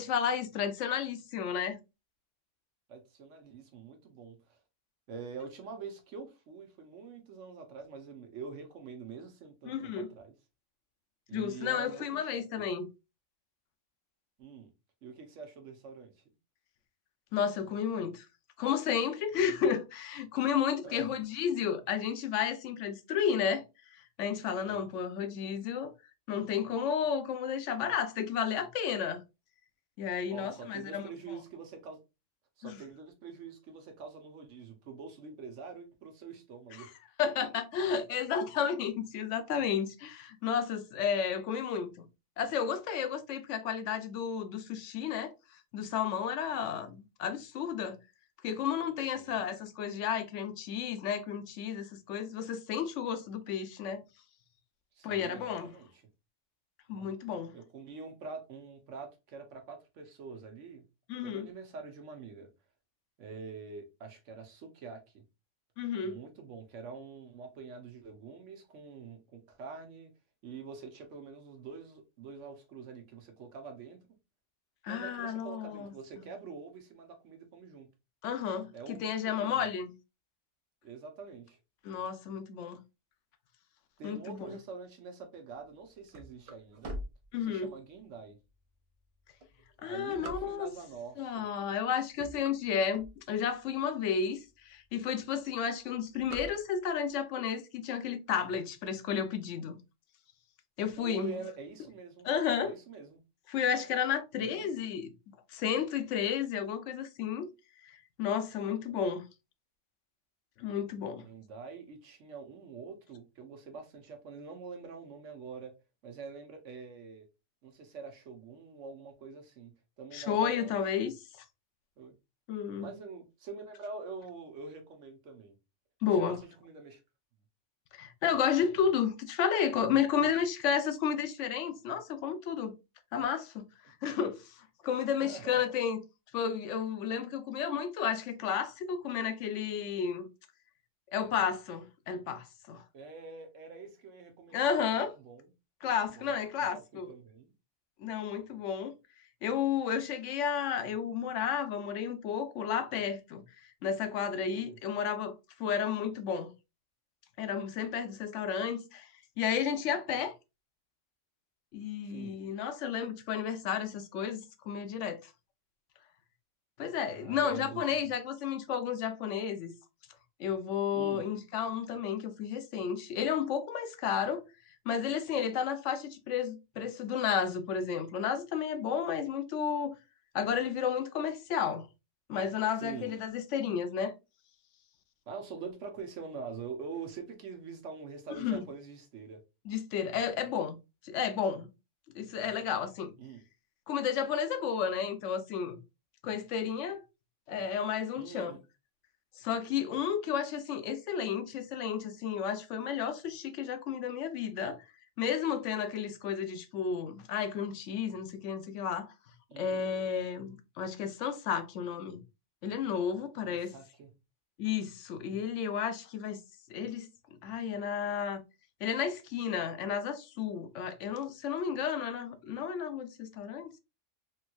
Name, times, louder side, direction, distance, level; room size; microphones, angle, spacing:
voice 1, 0.0-1.8 9.7-10.1 11.3-12.9 17.3-18.3 18.6-23.6 23.9-25.9 26.3-29.2 30.0-31.0 32.6-32.8 36.8-36.9 37.2-42.1 42.4-45.3 45.7-48.0 48.4-54.0 55.0-55.7 56.9-57.5 61.1-61.5 65.8-66.2 74.8-75.9 78.2-79.9 81.8-82.8 84.0-84.6 87.3-87.7 89.8-90.7 91.2-99.8 100.8-101.3 102.2-102.7 103.5-105.1 105.5-107.5 107.8-109.2 110.6-111.2 120.1-121.1 122.5-122.9 126.0-126.4 127.9-132.7 133.1-136.0 136.3-140.3 141.1-142.8 144.5-145.1 145.8-147.1 148.0-148.9 149.4-153.4 153.8-155.3 155.6-156.5 157.4-159.1 159.4-160.3 161.7-165.3 166.8-169.7 170.4-174.4 174.9-179.9 180.3-181.9 182.3-184.1 188.4-188.6 189.7-190.8 191.0-191.7 192.1-193.1 193.9-195.8 196.2-197.0 197.5-198.5 199.4-204.8 205.2-209.1 209.6-212.2 212.6-213.7 214.6-216.4 216.7-217.1 217.4-218.4 218.8-223.7, left 8 dB, 85° left, 0.9 m, -32 dB
voice 2, 2.9-4.6 5.1-10.3 11.3-12.7 14.4-14.7 15.0-16.3 20.8-21.1 24.6-24.9 30.3-32.0 32.6-36.9 49.1-49.5 54.9-55.9 56.9-57.2 57.5-60.8 61.2-62.5 63.2-65.2 66.0-70.1 70.4-74.0 74.9-77.9 78.7-79.7 80.8-81.6 84.0-87.0 87.4-88.4 89.9-91.5 101.0-102.3 102.6-103.2 104.4-104.7 111.2-115.7 116.0-117.3 117.6-119.7 120.0-120.7 122.0-122.1 122.8-125.5 126.2-127.0 130.1-130.2 135.2-135.6 142.9-145.5 145.9-147.5 154.5-154.8 162.0-162.4 167.0-168.1 170.9-171.2 182.8-183.1 185.3-189.4 193.2-193.4 198.2-198.6 209.5-209.9 213.4-214.1, right 5 dB, 85° right, 1.1 m, -45 dB
sound 1, 85.8-87.9 88.5-88.6 89.2-91.0 91.6-91.8 92.1-93.6 94.1-94.2 94.5-94.6 94.9-95.2 95.5-97.1, equal, 50° right, 0.4 m, -44 dB
3.3 x 3.0 x 2.3 m
omnidirectional pair, 1.2 m